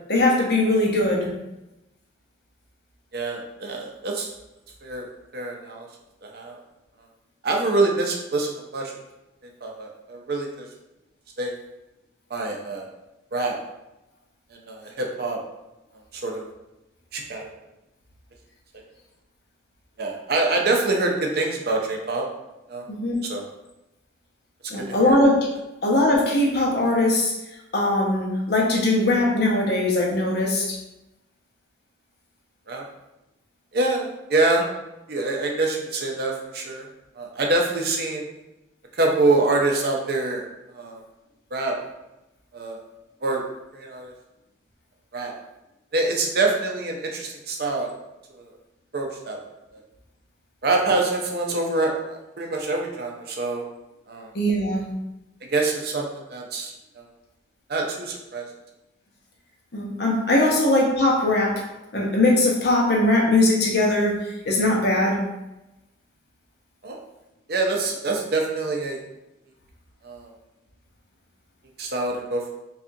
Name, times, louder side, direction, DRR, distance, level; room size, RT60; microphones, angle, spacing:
voice 1, 0.1-1.3 22.9-23.2 24.7-25.5 25.8-27.3 27.7-30.8 54.3-54.8 59.7-61.6 61.9-65.2, left 1 dB, 60° left, -1 dB, 0.8 m, -20 dB
voice 2, 3.1-4.3 4.8-5.9 6.2-6.6 7.4-8.9 9.6-10.7 11.4-11.6 12.3-12.9 13.3-13.6 14.5-15.4 16.1-16.5 17.1-17.5 18.7-18.8 20.0-22.3 22.7-22.8 23.2-23.5 24.8-25.2 32.7-32.8 33.7-34.7 35.1-36.9 37.1-38.2 38.9-40.4 40.7-41.0 41.5-41.8 42.5-42.8 43.2-43.4 43.7-44.1 45.1-45.3 45.9-47.9 48.3-48.5 48.9-49.4 49.7-49.8 50.6-53.6 54.1-54.3 55.5-57.1 57.7-58.5 60.4-60.5 66.8-67.0 67.5-69.0 70.0-70.3 71.8-72.5, right 2 dB, 55° right, 1 dB, 0.6 m, -25 dB
5.0 x 2.4 x 2.7 m, 0.94 s
head